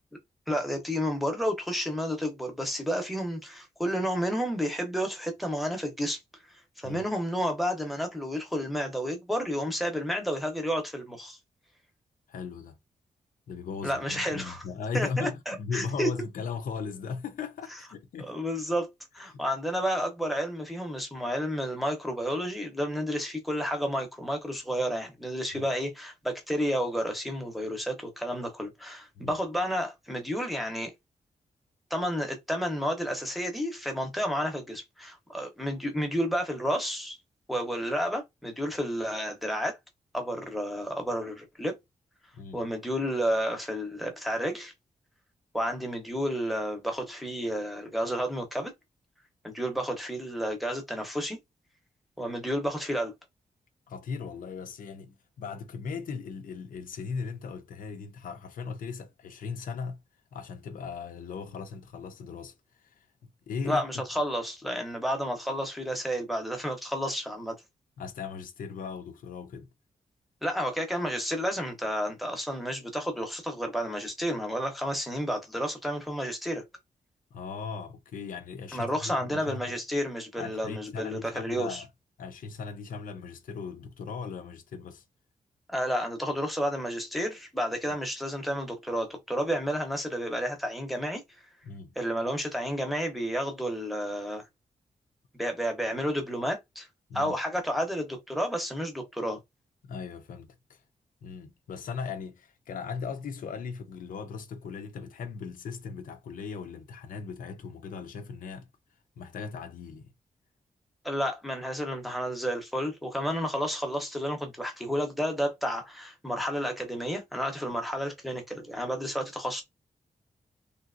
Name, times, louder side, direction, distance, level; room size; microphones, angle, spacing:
voice 1, 0.5-6.2 6.8-11.4 13.8-14.6 14.9-16.1 18.3-18.9 19.1-30.9 31.9-37.2 37.5-39.8 40.1-41.8 42.5-44.7 45.5-48.7 49.4-51.4 52.2-53.1 63.6-67.6 70.4-76.7 78.7-81.8 85.7-91.2 92.0-94.4 95.4-96.9 97.1-99.4 111.0-119.6, equal, ahead, 0.8 m, -31 dB
voice 2, 12.3-12.8 13.5-18.4 19.3-19.4 25.5-25.6 29.1-29.4 42.4-42.6 53.9-60.0 60.3-63.1 63.5-63.8 68.0-69.7 77.3-79.7 80.4-81.9 82.2-85.0 91.6-91.9 97.1-97.3 99.9-100.8 101.2-108.7 109.2-110.1, left 5 dB, 90° left, 0.6 m, -38 dB
3.3 x 2.7 x 2.5 m
wide cardioid pair, 175°, 14 cm